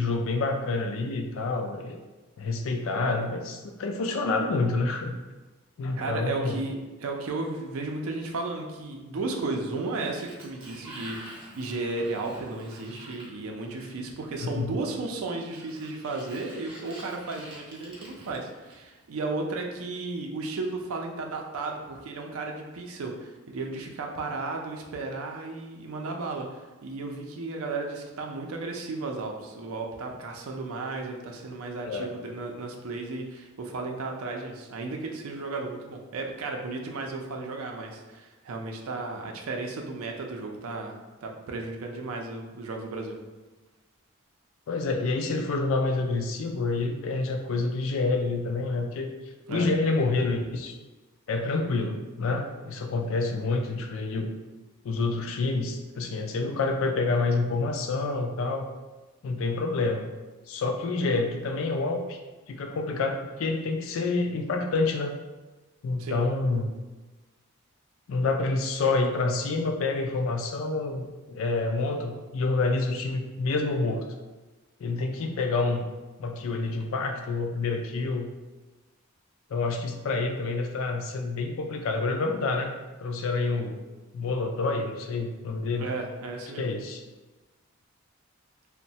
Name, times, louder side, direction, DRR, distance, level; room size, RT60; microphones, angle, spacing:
voice 1, 0.0-2.0 2.4-5.2 5.8-6.5 14.4-14.8 31.8-32.1 44.7-49.1 49.5-50.7 51.3-54.3 54.8-58.7 59.2-60.1 60.5-62.2 62.5-65.1 65.8-66.7 68.1-74.0 74.8-75.9 76.2-78.3 79.5-82.7 83.0-83.8 84.1-85.9 86.6-87.0, left 3 dB, 65° left, 4 dB, 0.3 m, -28 dB
voice 2, 6.0-43.2 49.5-49.7 66.0-66.2 85.8-86.7, right 3 dB, 70° right, 2 dB, 0.4 m, -34 dB
Sliding door, 9.6-14.2 15.3-19.0, right 1 dB, 20° right, 0.6 m, -48 dB
3.0 x 2.1 x 2.7 m, 1.2 s
head